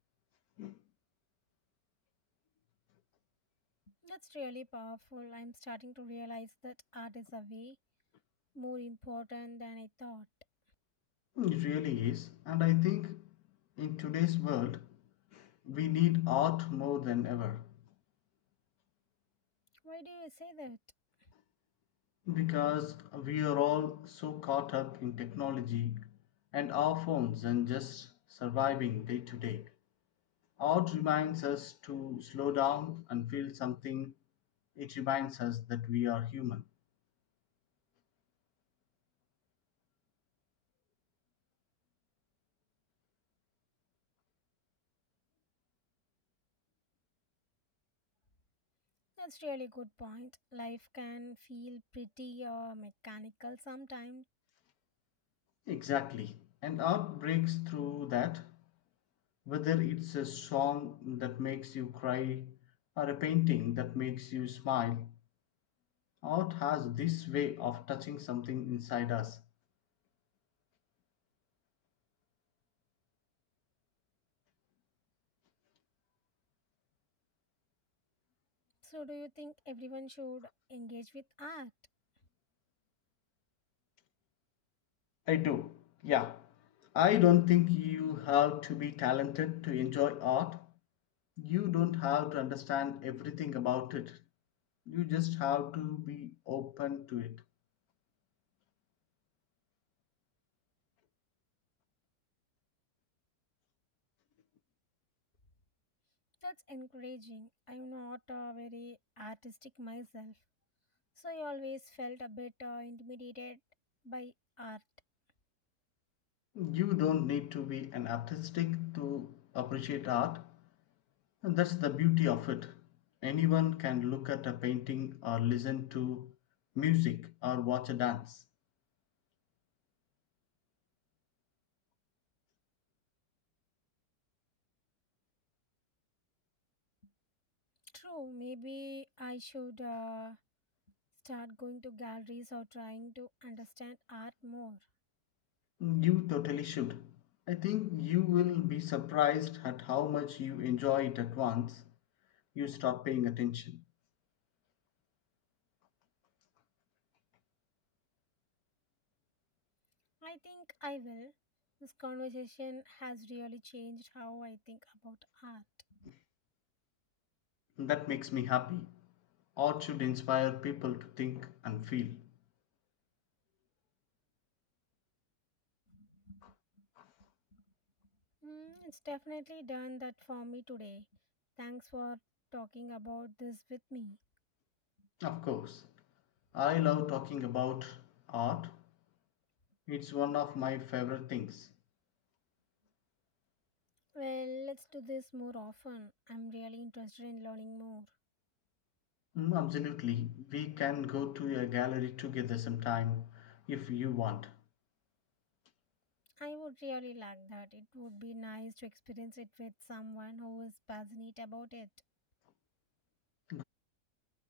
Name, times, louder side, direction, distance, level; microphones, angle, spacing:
voice 1, 4.0-7.8 8.5-10.3 19.8-20.8 49.2-54.2 78.8-81.7 106.4-110.4 111.2-113.6 114.0-114.8 137.9-140.4 141.2-144.8 160.2-161.3 161.8-165.6 165.9-166.1 175.9-176.9 177.5-177.6 178.4-181.1 181.6-182.2 182.5-184.2 194.1-198.1 206.4-211.9, left 2 dB, 40° left, 6.1 m, -45 dB
voice 2, 11.4-13.2 13.8-14.9 15.3-17.7 22.3-26.1 26.5-29.7 30.6-34.1 34.8-36.6 55.7-58.5 59.5-62.5 63.0-65.1 66.2-69.4 85.3-86.5 86.9-90.7 91.4-94.2 94.9-97.4 116.5-120.6 121.4-122.8 123.2-126.3 126.8-128.4 145.8-147.1 147.5-151.8 152.6-153.8 166.1-166.2 167.8-168.9 169.6-172.2 177.0-177.1 185.2-185.9 186.5-188.8 189.9-191.7 199.3-204.6 213.5-213.6, left 12 dB, 65° left, 1.1 m, -33 dB
omnidirectional pair, 1.9 m